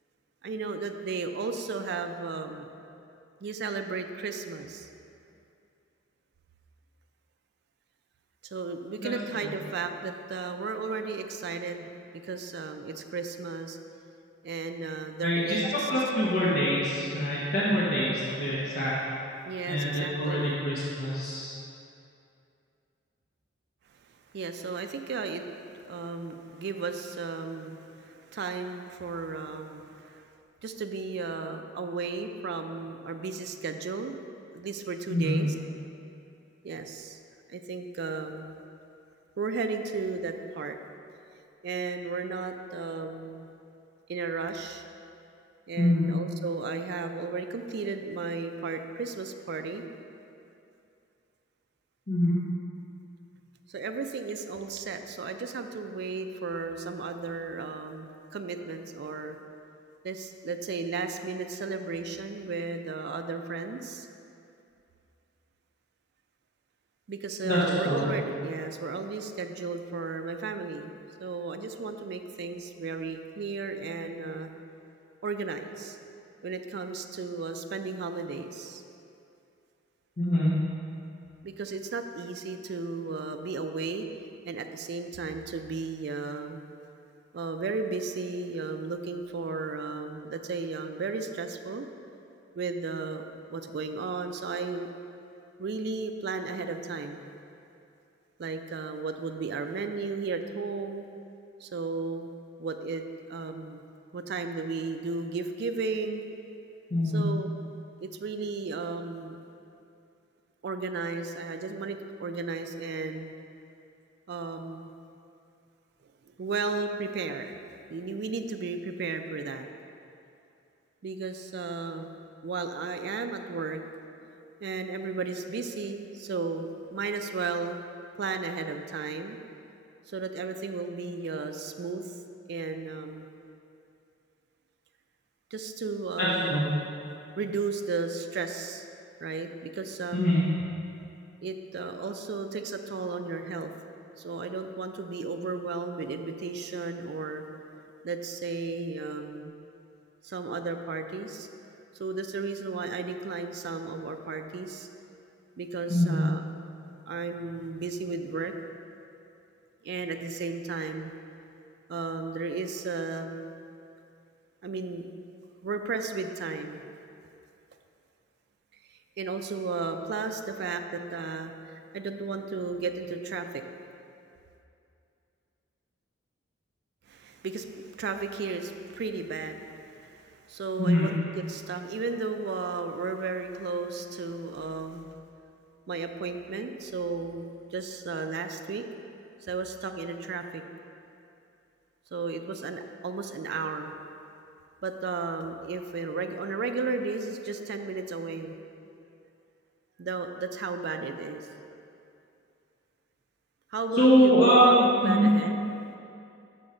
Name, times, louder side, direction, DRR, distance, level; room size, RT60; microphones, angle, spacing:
voice 1, 0.4-2.9 3.4-4.9 8.5-11.9 12.2-13.8 14.4-15.9 17.6-17.7 19.4-20.6 24.3-25.4 25.7-30.3 30.6-34.1 34.5-35.5 36.6-37.2 37.5-38.5 39.4-40.8 41.6-43.5 44.1-44.8 45.7-49.9 53.7-59.4 60.0-64.1 67.1-70.9 71.2-74.5 75.2-76.0 76.4-78.8 81.4-84.1 84.5-86.6 87.3-91.9 92.5-94.9 95.6-97.3 98.4-101.1 101.6-102.3 102.6-103.0 103.3-103.8 104.1-106.2 107.1-107.5 108.0-109.4 110.6-113.3 114.3-114.9 116.4-117.6 117.9-119.7 121.0-122.1 122.4-123.8 124.6-127.8 128.1-129.4 130.1-132.1 132.5-133.3 135.5-136.6 137.4-138.8 139.2-140.2 141.4-143.7 144.2-147.4 148.0-149.6 150.2-151.5 152.0-154.9 155.6-156.4 157.1-158.5 159.8-161.1 161.9-163.5 164.6-165.1 165.6-166.8 169.2-173.7 177.1-185.1 185.9-187.5 187.7-188.8 189.5-190.6 192.1-193.9 194.8-198.6 200.0-201.5 203.7-205.6, right 4 dB, 60° right, 7 dB, 0.4 m, -34 dB
voice 2, 15.2-15.6 15.9-18.9 19.7-21.6 35.1-35.4 45.8-46.1 52.1-52.4 67.4-67.6 67.8-68.0 80.2-80.5 106.9-107.2 136.2-136.6 140.1-140.4 155.9-156.2 180.8-181.1 203.9-205.3, equal, 50° left, -8 dB, 0.9 m, -24 dB
6.9 x 5.0 x 4.2 m, 2.6 s
head